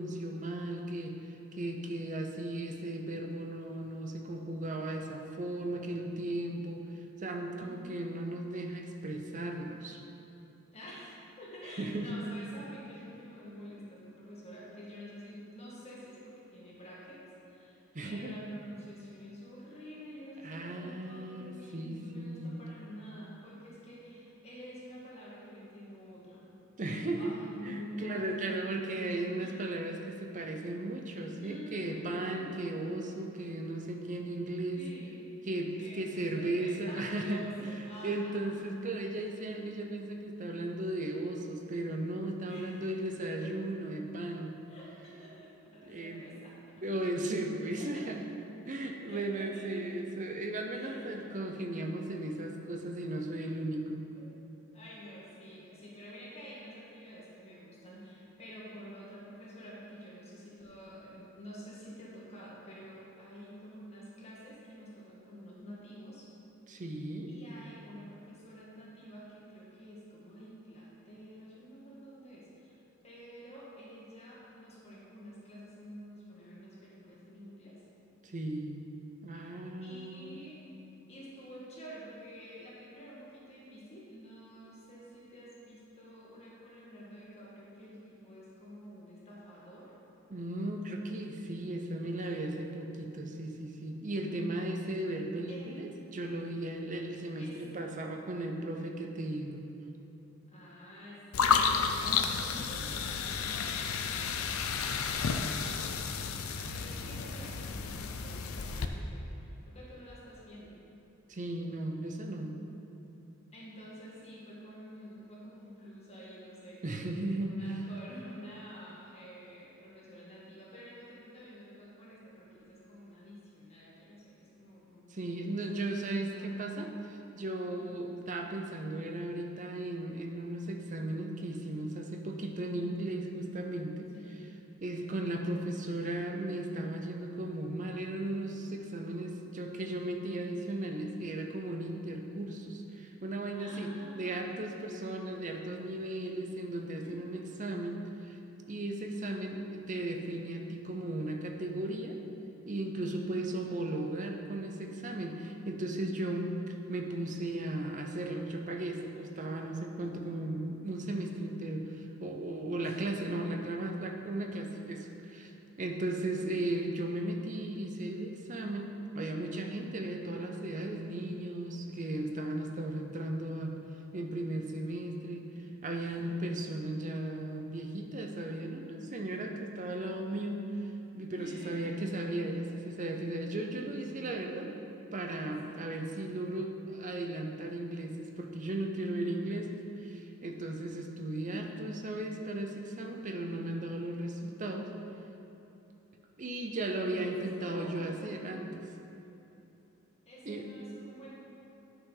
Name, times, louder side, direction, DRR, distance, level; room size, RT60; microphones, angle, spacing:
voice 1, 0.0-6.8 7.2-10.0 11.8-12.1 17.9-18.3 20.4-22.6 26.8-27.3 27.6-34.8 35.4-37.7 38.0-44.6 45.8-46.2 46.8-48.2 48.7-54.0 66.7-67.3 78.2-78.8 79.2-80.4 90.3-99.6 111.3-112.5 116.8-117.8 125.1-134.4 134.8-148.4 148.7-152.2 152.7-165.5 165.8-173.8 174.1-175.5 175.8-184.7 185.1-194.9 196.4-198.8 200.5-200.7, right 1 dB, 40° right, 3 dB, 0.7 m, -36 dB
voice 2, 7.6-8.0 10.7-26.5 26.8-29.5 31.4-32.8 34.7-35.1 35.8-38.8 39.2-39.3 39.6-39.8 42.5-42.9 43.2-43.5 44.7-46.5 47.8-48.0 49.1-49.8 50.7-51.3 54.2-54.3 54.7-66.3 67.3-72.8 73.0-77.8 79.3-80.6 81.1-89.9 92.3-92.4 95.5-95.7 97.4-97.6 100.5-101.2 101.5-106.3 106.5-110.8 113.5-117.1 117.4-126.8 127.7-127.9 134.1-134.4 134.9-135.2 143.5-145.2 147.0-147.4 153.2-153.9 162.9-163.3 176.2-176.5 181.3-182.1 185.6-185.9 191.4-191.9 197.3-198.6 200.3-201.3, equal, 30° left, -6 dB, 1.7 m, -49 dB
sound 1, 101.3-108.9, left 6 dB, 85° left, 0.5 m, -32 dB
10.0 x 6.1 x 3.9 m, 3.0 s
head